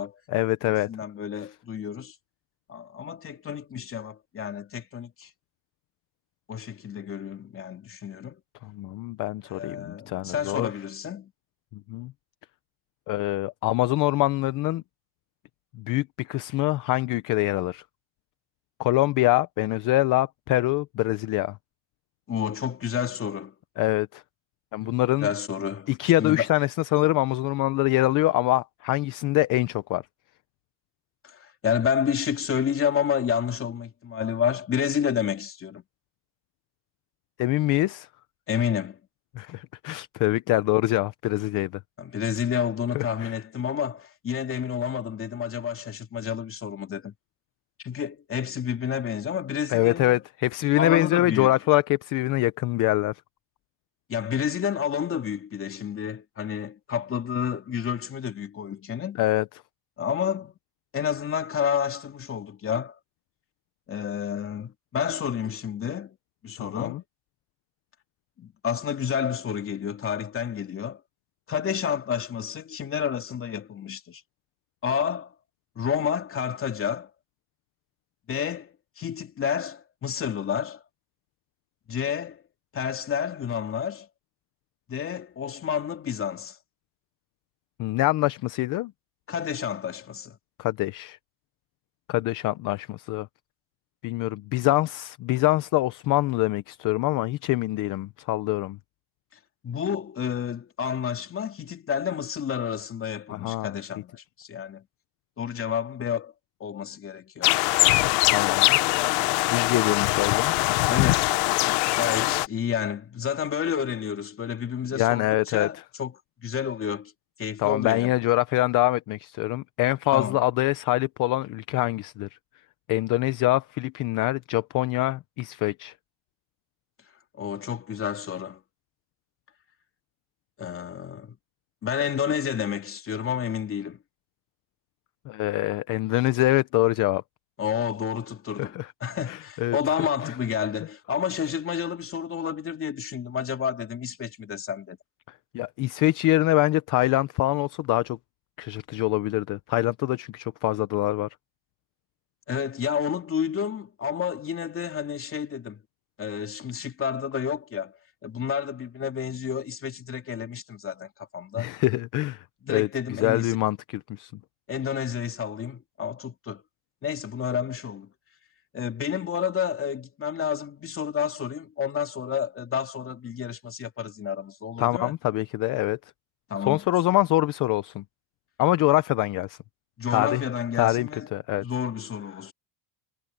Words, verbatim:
Evet, evet. gibisinden böyle duyuyoruz. Ama tektonikmiş cevap. Yani tektonik o şekilde görüyorum yani düşünüyorum. Tamam, ben sorayım bir Ee, tane sen zor. sorabilirsin. Hı hı. Ee, Amazon ormanlarının büyük bir kısmı hangi ülkede yer alır? Kolombiya, Venezuela, Peru, Brezilya. O çok güzel soru. Evet. Yani Güzel bunların soru. iki ya da Şimdi üç ben, tanesinde sanırım Amazon ormanları yer alıyor ama hangisinde en çok var? yani ben bir şık söyleyeceğim ama yanlış olma ihtimali var. Brezilya demek istiyorum. Emin miyiz? Eminim. Tebrikler, doğru cevap Brezilya'ydı. Brezilya olduğunu tahmin ettim ama yine de emin olamadım. Dedim acaba şaşırtmacalı bir soru mu dedim. Çünkü hepsi birbirine benziyor ama Evet, Brezilya'nın evet. Hepsi birbirine alanı benziyor da ve coğrafi büyük. olarak hepsi birbirine yakın bir yerler. Ya Brezilya'nın alanı da büyük bir de şimdi. Hani kapladığı yüz ölçümü de büyük o ülkenin. Evet. Ama en azından kararlaştırmış olduk ya. Ee, ben sorayım şimdi bir Tamam. soru. Aslında güzel bir soru geliyor. Tarihten geliyor. Kadeş Antlaşması kimler arasında yapılmıştır? A. Roma, Kartaca. B. Hititler, Mısırlılar. C. Persler, Yunanlar. D. Osmanlı, Bizans. Ne anlaşmasıydı? Kadeş Antlaşması. Kadeş. Kadeş Antlaşması. Bilmiyorum. Bizans, Bizans'la Osmanlı demek istiyorum ama hiç emin değilim. Sallıyorum. Bu e, anlaşma Hititlerle Mısırlılar arasında yapılmış Aha, Kadeş Hitit. Antlaşması yani. Doğru cevabın B olması gerekiyor. Tamam. Bilgiye dönmüş oldum. Hani gayet iyi yani. Zaten böyle öğreniyoruz. Böyle birbirimize Yani evet, sordukça evet. çok güzel oluyor. Keyifli Tamam, ben oluyor yani. yine coğrafyadan devam etmek istiyorum. En fazla Tamam. adaya sahip olan ülke hangisidir? Endonezya, Filipinler, Japonya, İsveç. O çok güzel soru. Ee, ben Endonezya demek istiyorum ama emin değilim. Ee, Endonezya, evet, doğru cevap. Oo, doğru tutturdum. Evet. O daha mantıklı geldi. Ama şaşırtmacalı bir soru da olabilir diye düşündüm. Acaba dedim İsveç mi desem dedim. Ya İsveç yerine bence Tayland falan olsa daha çok şaşırtıcı olabilirdi. Tayland'da da çünkü çok fazla adalar var. Evet ya onu duydum ama yine de hani şey dedim. E, şimdi şıklarda da yok ya. E, bunlar da birbirine benziyor. İsveç'i direkt elemiştim zaten kafamda. Direkt Evet, dedim en güzel bir iyisi mantık yürütmüşsün. Endonezya'yı sallayayım ama tuttu. Neyse bunu öğrenmiş olduk. E, benim bu arada e, gitmem lazım. Bir soru daha sorayım. Ondan sonra e, daha sonra bilgi yarışması yaparız yine aramızda. Olur değil mi? Tamam, tabii ki de, evet. Son Tamam. soru o zaman zor bir soru olsun. Ama coğrafyadan gelsin. Tarih, Coğrafyadan tarihim gelsin ve kötü, evet. zor bir soru olsun.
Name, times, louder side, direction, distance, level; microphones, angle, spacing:
voice 1, 0.3-0.9 8.6-10.7 11.7-12.1 13.1-14.8 15.8-17.8 18.8-21.6 23.8-24.2 24.7-25.3 25.9-30.0 37.4-38.1 39.3-41.7 42.9-43.4 49.7-53.1 59.2-59.4 66.6-67.0 87.8-88.9 90.6-91.2 92.1-93.3 94.0-98.8 103.3-103.7 108.3-108.8 109.5-110.5 115.0-115.7 117.6-122.3 122.9-125.9 135.3-137.2 138.6-138.9 139.3-139.8 140.2-140.3 145.5-148.2 148.6-151.3 161.6-164.3 174.8-176.0 176.7-178.0 178.6-179.6 180.1-180.4 180.8-181.6, left 17 dB, 40° left, 0.7 m, -24 dB
voice 2, 0.9-2.2 2.7-5.3 6.5-8.4 9.5-11.3 22.3-23.5 24.8-24.9 25.2-25.9 26.2-26.5 31.2-35.8 38.5-39.0 42.0-47.1 47.8-50.2 50.7-51.5 54.1-59.2 60.0-60.5 60.9-63.0 63.9-66.2 66.4-67.0 68.4-71.0 71.5-74.2 74.8-75.3 75.8-77.1 78.3-80.8 81.9-82.4 82.7-84.1 84.9-86.6 89.3-90.4 99.6-104.8 105.4-106.3 106.6-107.5 109.2-109.3 110.9-116.1 116.4-117.1 117.4-118.1 120.1-120.4 127.4-128.6 130.6-131.4 131.8-134.0 137.6-145.0 152.5-155.8 156.2-158.0 158.2-161.7 162.6-163.6 164.7-166.6 167.0-168.1 168.7-175.1 176.5-176.9 180.0-181.3 181.6-182.5, left 8 dB, 25° left, 2.8 m, -30 dB
sound 1, 107.4-112.5, left 22 dB, 90° left, 1.3 m, -22 dB
cardioid pair, 160°, 47 cm